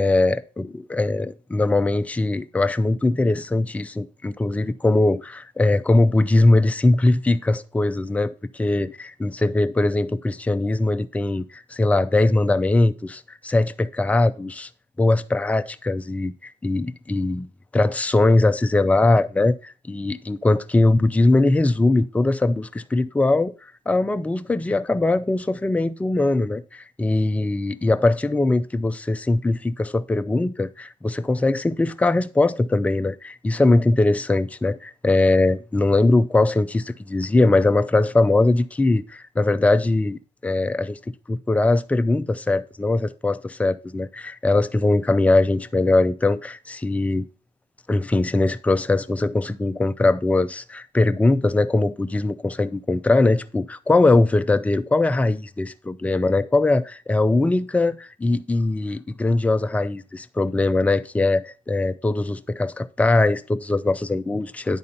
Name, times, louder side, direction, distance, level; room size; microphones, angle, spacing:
voice 1, 0.0-14.7 15.0-17.5 17.7-23.5 23.9-41.0 41.3-47.3 47.9-64.8, left 2 dB, 10° left, 0.4 m, -21 dB
9.7 x 4.2 x 5.3 m
cardioid pair, 110°, 17 cm